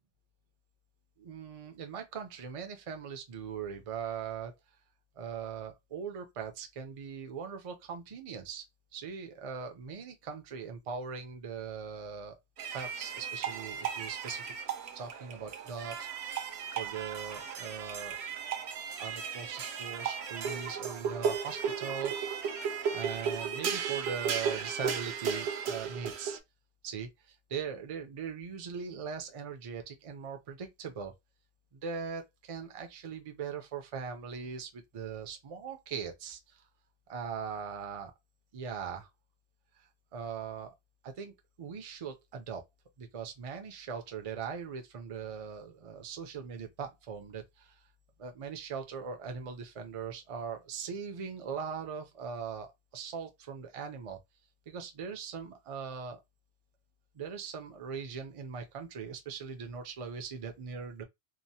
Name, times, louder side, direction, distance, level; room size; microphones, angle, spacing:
voice 1, 1.2-4.5 5.2-8.6 8.9-12.4 12.7-14.4 14.9-16.1 16.8-18.2 19.0-26.4 26.8-31.1 31.7-36.4 37.1-38.1 38.5-39.1 40.1-40.7 41.0-42.6 43.0-47.7 48.2-54.2 54.7-56.2 57.1-61.0, right 6 dB, 45° right, 0.4 m, -40 dB
sound 1, 12.6-26.4, right 7 dB, 70° right, 0.8 m, -35 dB
2.8 x 2.0 x 2.7 m
omnidirectional pair, 1.2 m